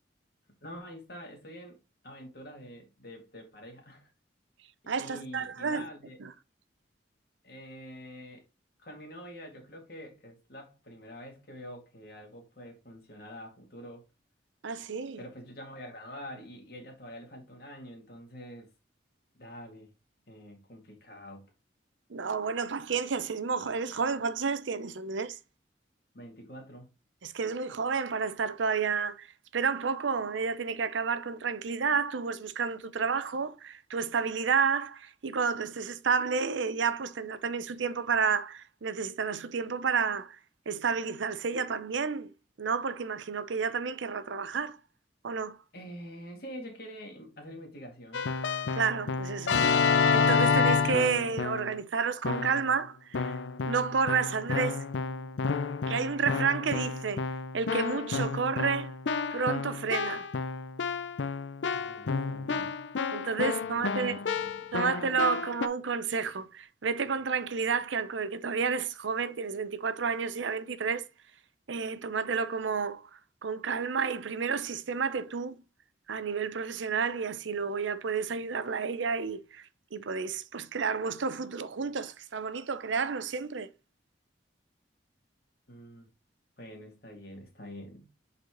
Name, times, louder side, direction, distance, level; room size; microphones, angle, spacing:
voice 1, 0.6-1.8 2.0-4.1 4.8-6.2 7.4-8.4 8.8-14.0 15.2-18.7 19.4-19.9 20.3-21.5 26.1-26.9 45.7-48.4 61.7-62.7 63.4-63.5 63.8-64.7 85.7-86.1 86.6-88.1, equal, 55° left, 2.1 m, -46 dB
voice 2, 4.9-5.8 6.2-6.3 14.6-15.2 22.1-25.4 27.2-29.3 29.5-40.4 40.7-42.3 42.6-44.8 45.2-45.6 48.7-53.4 53.7-54.8 55.9-57.3 57.5-58.9 59.3-60.3 63.1-64.2 64.7-71.0 71.7-75.6 76.1-83.7, right 5 dB, 90° right, 0.6 m, -31 dB
Keyboard (musical), 48.1-51.8 52.2-52.7 53.1-65.7, left 5 dB, 80° left, 0.5 m, -30 dB
7.7 x 4.2 x 3.0 m
head